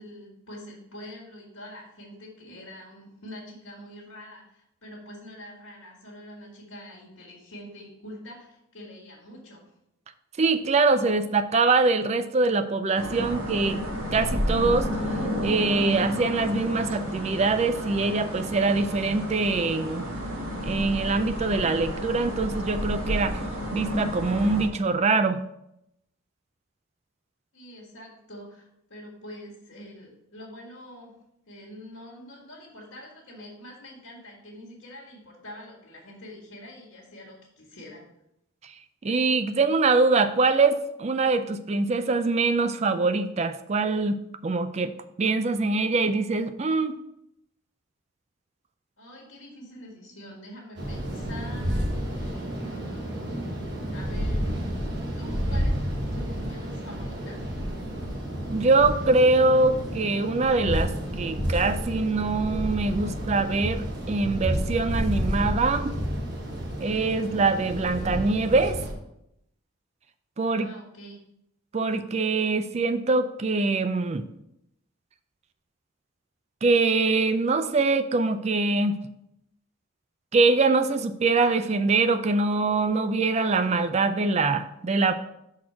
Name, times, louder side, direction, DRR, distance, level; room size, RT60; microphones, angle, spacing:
voice 1, 0.0-9.6 27.5-31.1 31.5-38.0 49.0-53.5 53.9-54.8 55.1-57.5 70.5-71.2, equal, 65° left, -3 dB, 1.7 m, -45 dB
voice 2, 10.4-13.8 14.1-14.9 15.4-20.1 20.6-23.5 23.7-25.4 39.0-44.1 44.4-47.0 58.5-65.9 66.8-68.8 70.4-70.7 71.7-74.2 76.6-79.0 80.3-85.1, right 3 dB, 30° right, 10 dB, 0.3 m, -23 dB
sound 1, 12.9-24.7, equal, 75° right, 2.2 m, -31 dB
sound 2, 50.8-68.9, equal, 55° right, 1.4 m, -30 dB
6.1 x 4.3 x 5.6 m, 0.81 s
head